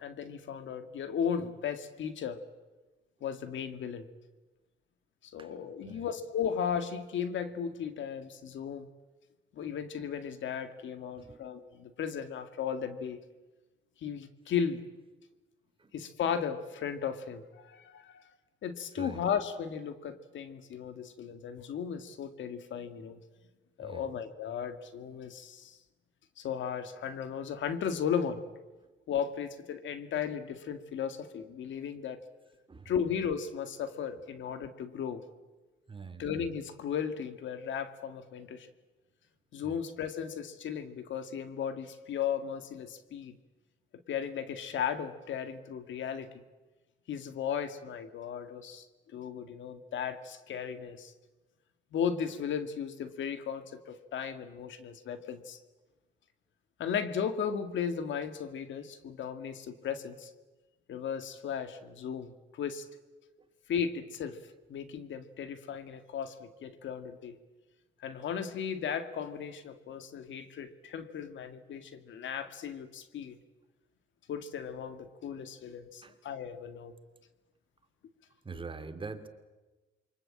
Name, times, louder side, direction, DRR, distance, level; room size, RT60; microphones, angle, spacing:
voice 1, 0.0-2.4 3.2-4.1 5.2-8.9 9.5-13.2 14.0-14.8 15.9-18.3 18.6-23.2 23.8-25.8 26.4-28.4 29.1-32.2 32.9-35.2 36.2-38.7 39.5-43.4 43.9-46.4 47.1-48.9 49.1-51.1 51.9-55.6 56.8-60.3 60.9-62.9 63.7-64.4 64.7-67.4 68.0-73.4 74.3-77.0, left 7 dB, 70° left, 10 dB, 2.0 m, -36 dB
voice 2, 5.4-6.1 11.2-11.5 15.8-15.9 18.9-19.2 23.8-24.1 32.7-32.9 35.9-36.3 39.6-39.8 76.0-76.2 78.4-79.3, right 4 dB, 25° right, 9 dB, 2.7 m, -44 dB
28.0 x 24.0 x 8.8 m, 1.2 s
cardioid pair, 90°, 20 cm